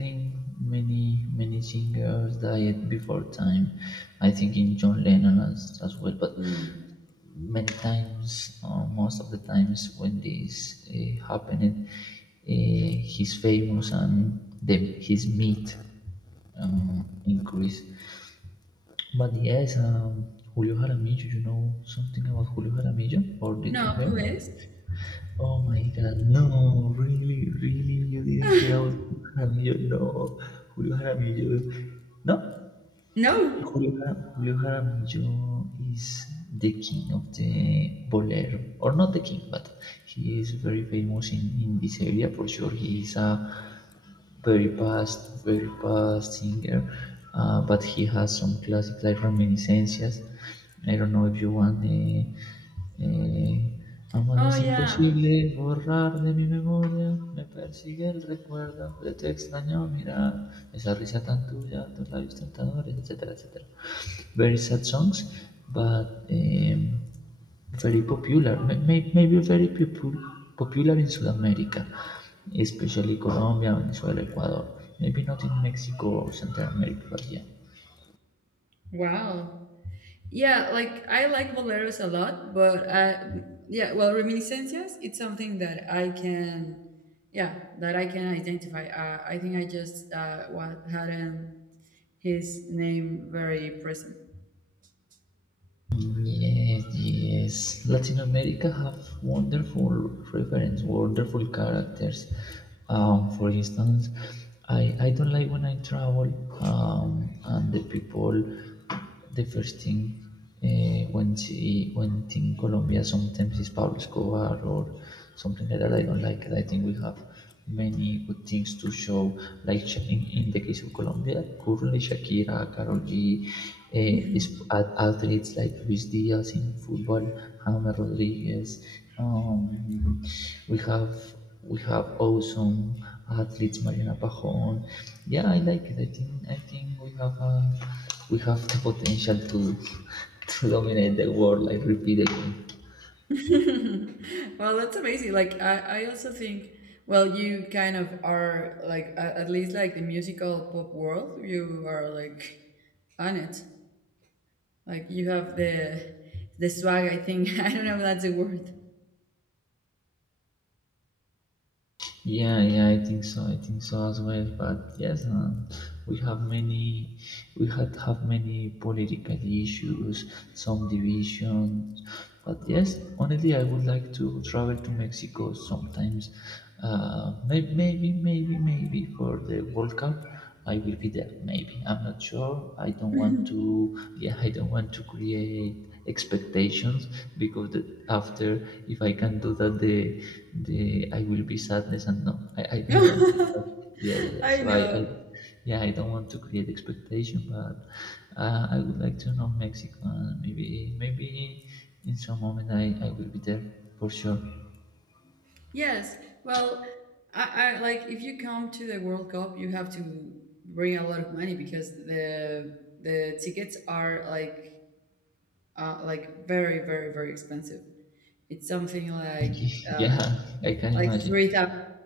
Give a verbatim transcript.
think many many singers died before time. I think in John Lennon as, as well, but many times, uh, most of the times when this uh, happened, uh, he's famous and the, his meat uh, increased. But yes, um, Julio Jaramillo, you know something about Julio Jaramillo, or did you No, hear? who is? Oh my God, no, really, really, you didn't hear about Julio Jaramillo? No, Julio Jaramillo, no, No. Julio, Jara- Julio Jaramillo is the king of the bolero, or not the king, but he is very famous in, in this area for sure. He is a very past, very past singer, uh, but he has some classics like Reminiscencias. I don't know if you want. Uh, eh, Amor, Oh es yeah. imposible borrar de mi memoria, me persigue el recuerdo de tu extraño mirar, esa risa tan tuya, tus labios tentadores, etcétera, etcétera. Very sad songs, but um, very popular, may- may- maybe very popu- popular in South America, especially Colombia, Venezuela, Ecuador. Maybe not in Mexico or Central America, but yeah. Wow. Yeah, like I like boleros a lot, but uh, yeah, well, reminiscencias, it's something that I can, yeah, that I can identify. Uh, I think I just uh, what had um, his name very present. Yes, yes. Latin America have wonderful reference, wonderful characters. Um, for instance, I, I don't like when I travel um, and the people, the first thing uh, when see when think Colombia sometimes is Pablo Escobar or something like that. I don't like it. I think we have many good things to show, like Sha- in, in the case of Colombia, currently Shakira, Karol G, uh, is at- athletes like Luis Diaz in football, James Rodriguez. Um, we have we have awesome athletes, Mariana Pajon. Yeah, I like it. I think I think we have a, we have the potential to to dominate the world like repeatedly. Well, that's amazing. Like I, I also think, well, you kind of are like at, at least like the musical pop world, you are like on it. Like you have the the swag. I think I don't know if that's a word. Yeah, yeah, I think so. I think so as well. But yes, um, we have many, we had have many political issues, some divisions. But yes, honestly, I would like to travel to Mexico sometimes. Uh, maybe, maybe, maybe, maybe for the World Cup, I will be there. Maybe I'm not sure. I don't want to. Yeah, I don't want to create expectations because the, after if I can do that, the the I will be sadness and no, I, I don't want it. But yeah, yeah, yeah. I So I, I know. yeah, I don't want to create expectation, but uh, I would like to know Mexico. And maybe maybe in some moment I, I will be there for sure. Yes. Well, I, I like if you come to the World Cup, you have to bring a lot of money because the the tickets are like uh, like very very very expensive. It's something like uh, Yeah, I can like imagine. three thousand.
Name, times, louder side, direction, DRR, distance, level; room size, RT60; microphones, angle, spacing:
voice 1, 0.0-6.7 7.3-15.8 16.5-18.4 19.0-20.3 20.6-24.4 24.9-28.9 29.3-32.0 32.2-32.5 33.6-52.7 53.0-67.0 67.7-77.4 77.7-77.9 95.9-110.1 110.6-131.3 131.6-143.1 162.0-185.8 186.1-193.2 193.5-193.6 194.0-195.1 195.3-203.6 204.0-204.6 219.4-221.3, left 1 dB, 20° left, 9 dB, 0.9 m, -27 dB
voice 2, 6.4-6.8 23.7-24.4 24.9-25.0 25.3-25.4 25.7-25.8 28.4-28.9 33.2-33.6 54.4-55.0 78.9-79.5 80.0-86.8 87.3-91.5 92.2-94.2 102.3-102.4 115.9-116.1 124.1-124.5 143.3-152.5 153.2-153.6 154.9-156.1 156.3-158.7 183.1-183.4 192.9-193.6 194.0-195.0 205.7-206.1 206.4-206.9 207.3-210.4 210.6-212.7 213.0-214.5 215.8-217.8 218.5-219.6 219.8-220.2 220.9-221.7, right 2 dB, 40° right, 8 dB, 1.5 m, -28 dB
24.0 x 18.0 x 6.9 m, 1.0 s
head